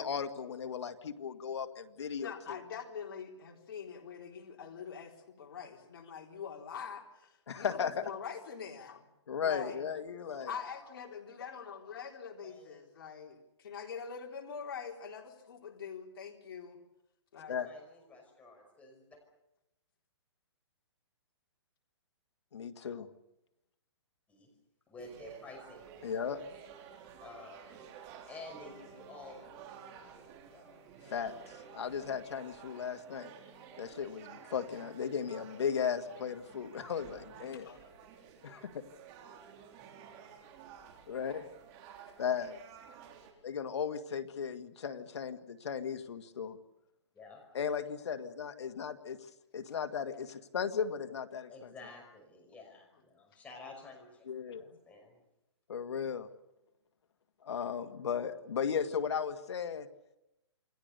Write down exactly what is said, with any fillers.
article when they were like people would go up and video. No, I definitely have seen it where they give you a little ass scoop of rice, and I'm like, you a lie? You put some more rice in there. Right, like, right. You're like, I actually have to do that on a regular basis. Like, can I get a little bit more rice? Another scoop would do. Thank you. Like, Chinese restaurants, because that. Me too. With their pricing. Yeah. Um, and it's all facts. I just had Chinese food last night. That shit was fucking up. They gave me a big ass plate of food. I was like, damn. Right? Facts. They're gonna always take care of you, China, China, the Chinese food store. Yeah. And like you said, it's not, it's not, it's, it's not that it's expensive, but it's not that expensive. Exactly. Yeah. No. Shout out Chinese food, yeah. Man. For real. Um, but but yeah. So what I was saying,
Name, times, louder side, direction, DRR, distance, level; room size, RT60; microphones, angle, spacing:
voice 1, 0.0-2.6 7.5-7.9 9.3-10.5 17.5-17.7 22.5-23.1 26.0-26.4 31.0-31.4 31.7-33.3 33.8-37.7 38.4-38.7 41.1-41.5 42.2-42.6 43.4-46.6 47.5-51.7 54.3-54.6 55.7-56.3 57.4-59.9, left 7 dB, 70° left, 7 dB, 2.0 m, -36 dB
voice 2, 2.2-9.1 9.4-9.9 10.5-16.8 17.3-17.7 37.4-37.9, left 7 dB, 55° left, 1 dB, 3.9 m, -44 dB
voice 3, 10.1-10.9 12.4-12.8 17.4-19.2 24.3-24.5 24.9-26.6 27.2-28.0 28.3-29.7 30.5-30.8 47.1-47.4 51.5-55.2, left 3 dB, 10° left, 2 dB, 5.6 m, -52 dB
sound 1, 25.0-43.3, right 8 dB, 25° right, 3.9 m, -53 dB
28.5 x 21.0 x 6.9 m, 0.91 s
hypercardioid pair, 160°, 15 cm